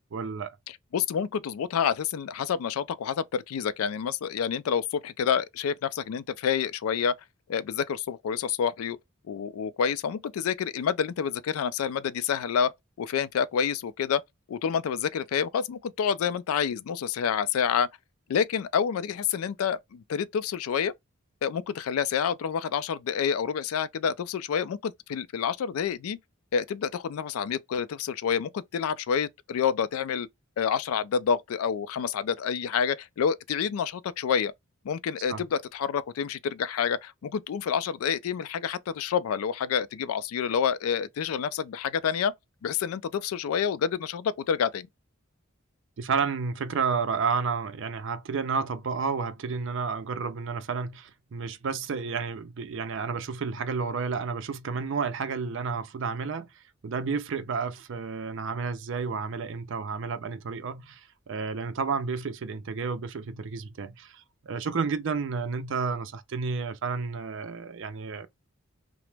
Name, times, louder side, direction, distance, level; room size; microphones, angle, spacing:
voice 1, 0.1-0.5 35.3-35.4 46.0-56.5 56.8-68.3, right 5 dB, 60° right, 0.4 m, -31 dB
voice 2, 0.7-7.1 7.5-9.0 9.3-12.7 13.0-14.2 14.5-17.9 18.3-20.9 21.4-26.2 26.5-30.3 30.6-34.5 34.8-42.3 42.6-44.9, left 7 dB, 85° left, 0.3 m, -28 dB
2.9 x 2.0 x 3.2 m
head